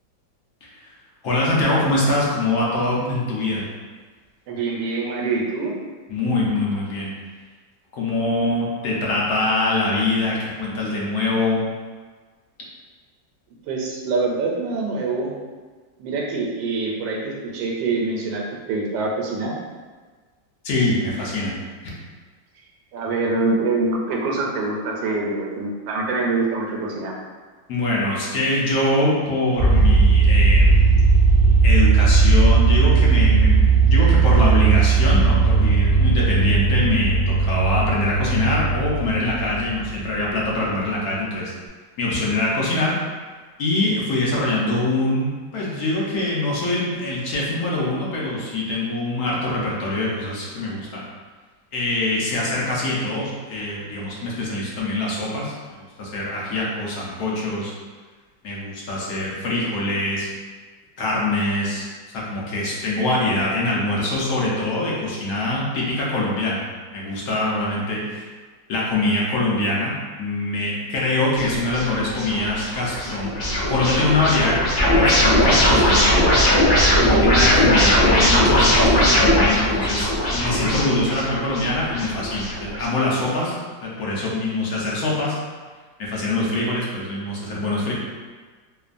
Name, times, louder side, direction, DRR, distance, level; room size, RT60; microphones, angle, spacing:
voice 1, 1.2-3.6 6.1-7.1 7.9-11.6 20.6-21.5 27.7-30.8 31.6-41.5 42.0-42.9 43.6-51.0 51.7-57.7 58.4-60.3 61.0-61.9 62.1-66.7 66.9-68.2 68.7-76.3 77.0-83.5 83.8-85.4 86.0-87.9, left 2 dB, 65° left, -5 dB, 1.0 m, -23 dB
voice 2, 4.5-5.7 13.7-15.3 16.0-18.4 18.7-19.5 22.9-27.1, right 3 dB, 85° right, -2 dB, 1.3 m, -25 dB
sound 1, 29.6-40.2, right 4 dB, 60° right, 0.6 m, -16 dB
sound 2, 71.4-82.9, left 1 dB, 40° left, 0.7 m, -19 dB
3.1 x 2.1 x 2.4 m, 1.4 s
omnidirectional pair, 1.9 m